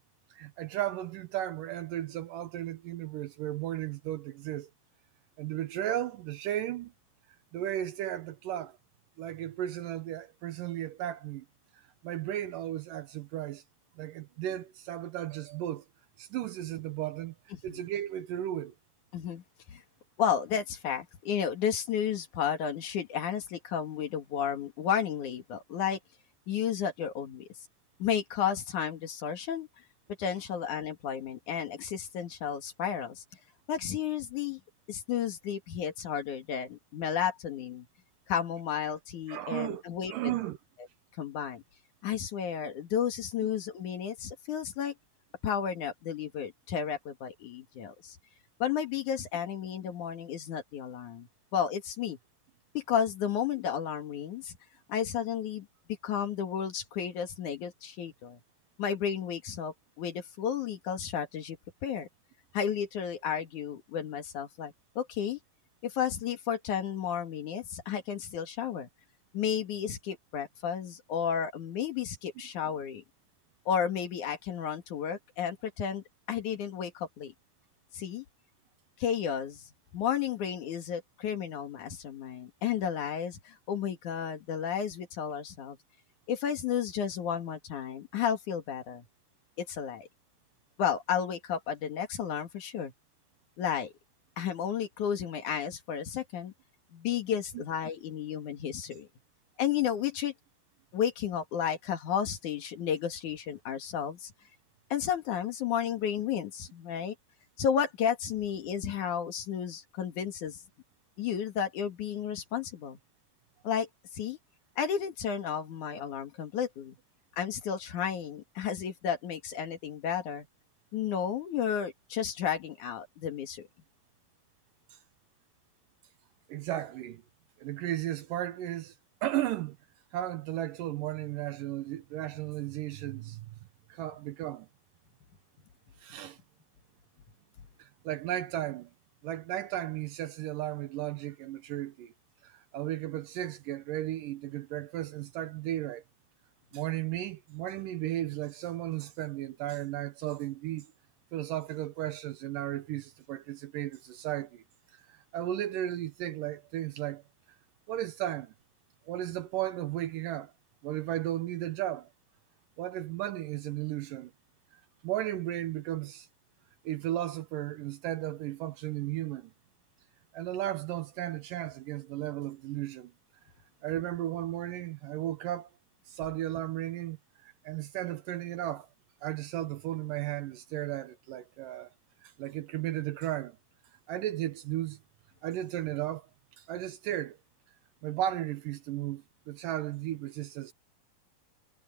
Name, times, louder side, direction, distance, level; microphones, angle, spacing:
voice 1, 0.3-4.7 5.4-6.9 7.5-8.8 9.2-11.5 11.7-13.6 14.0-15.9 16.2-17.3 17.6-18.7 39.3-39.8 40.1-40.6 97.5-97.6 124.9-125.0 126.5-127.2 127.6-129.0 129.2-129.8 130.1-133.6 133.9-134.7 136.0-136.4 137.8-138.9 139.2-142.1 142.4-146.0 146.7-150.9 151.3-154.6 154.9-157.2 157.9-158.5 159.1-160.5 160.8-162.1 162.8-164.3 165.0-166.3 166.9-169.5 170.3-173.1 173.8-175.7 176.1-177.2 177.4-178.9 179.2-181.9 182.2-183.6 184.1-185.0 185.4-186.3 186.6-187.4 188.0-190.7, right 13 dB, 75° right, 2.2 m, -35 dB
voice 2, 19.1-19.4 19.7-19.8 20.2-26.0 26.5-27.5 28.0-29.7 30.2-33.2 33.7-34.6 34.9-37.8 38.3-40.3 41.2-41.6 42.0-44.9 45.4-48.2 48.6-52.2 52.7-54.6 54.9-55.7 56.0-58.4 58.8-61.6 61.8-62.1 62.5-65.4 65.8-68.9 69.3-73.0 73.7-77.3 77.9-78.2 79.0-85.8 86.3-89.0 89.6-90.1 90.8-92.9 93.6-93.9 94.4-96.5 96.9-99.1 99.6-100.3 100.9-104.3 104.9-107.1 107.6-110.6 111.2-113.0 113.6-114.4 114.8-117.0 117.4-120.5 120.9-123.7, left 8 dB, 60° left, 2.9 m, -32 dB
omnidirectional pair, 4.4 m